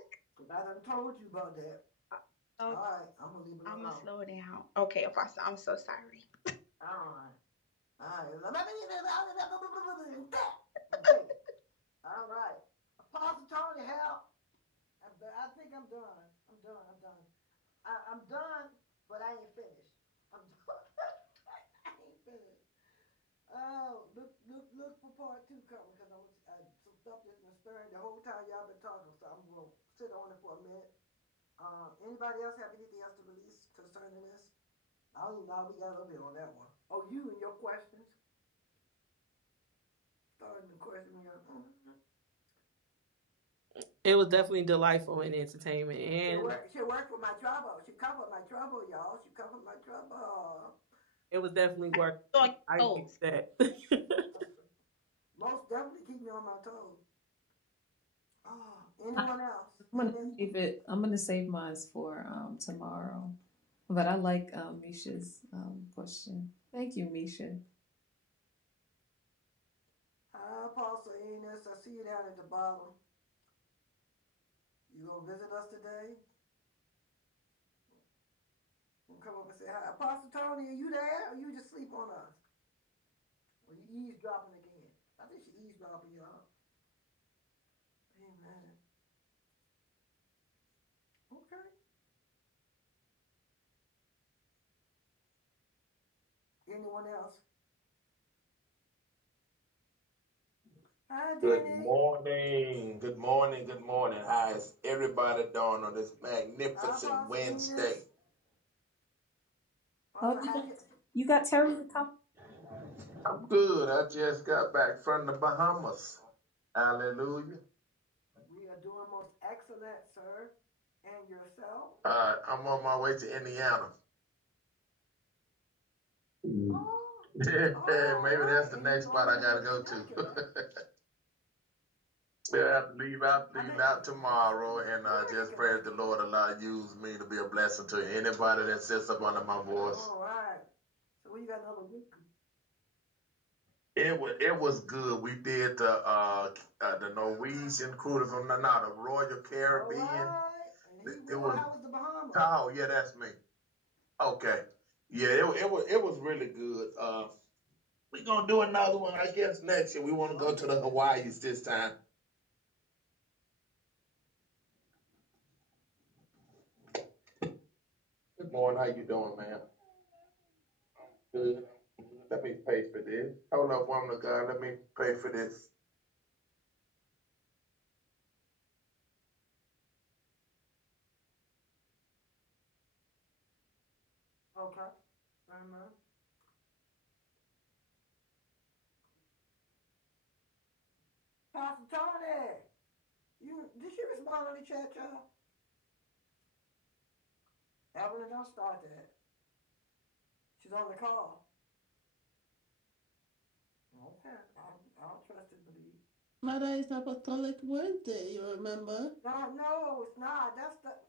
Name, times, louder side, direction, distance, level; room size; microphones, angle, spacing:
voice 1, 0.4-1.8 2.7-4.0 6.8-7.3 8.0-10.5 10.9-11.2 12.0-12.6 13.1-14.2 15.0-17.2 17.8-18.7 19.1-19.8 20.3-21.1 21.5-22.6 23.5-26.6 27.1-29.7 30.0-30.8 31.6-34.4 35.1-38.1 40.4-41.9 46.2-50.7 55.3-57.0 58.4-59.6 59.9-60.4 70.3-72.9 74.9-76.2 79.1-82.3 83.7-84.9 85.2-86.4 88.1-88.7 91.3-91.7 96.7-97.4 101.1-101.9 106.7-107.9 110.1-110.7 118.5-120.5 121.0-121.9 126.7-127.2 127.7-130.5 133.5-135.8 136.0-136.2 139.8-140.6 141.2-142.2 149.6-152.4 160.3-160.9 184.5-184.9 185.5-185.9 191.5-192.6 193.4-195.2 197.9-199.0 200.6-201.4 203.9-206.0 209.2-211.0, left 2 dB, 30° left, 1.1 m, -41 dB
voice 2, 3.7-6.2 11.0-11.1 52.3-52.5 52.8-53.0, left 6 dB, 60° left, 0.5 m, -30 dB
voice 3, 43.8-46.5 51.3-52.1 52.7-52.8 53.2-54.3, right 5 dB, 80° right, 0.5 m, -30 dB
voice 4, 60.4-63.3 63.9-65.3 65.5-66.5 66.7-67.6 110.2-110.6 111.1-112.1, left 2 dB, 15° left, 0.6 m, -34 dB
voice 5, 101.4-106.7 107.0-107.9 112.5-116.3 116.7-117.6 122.0-123.9 126.4-126.8 127.3-130.0 132.5-140.1 144.0-146.5 146.8-150.2 151.1-151.6 152.3-153.3 154.2-154.6 155.1-157.3 158.1-161.9 168.4-169.6 171.0-171.1 171.3-171.7 172.1-175.6, right 1 dB, 10° right, 1.2 m, -31 dB
voice 6, 206.4-209.2, right 2 dB, 30° right, 0.6 m, -37 dB
6.3 x 2.3 x 3.6 m
head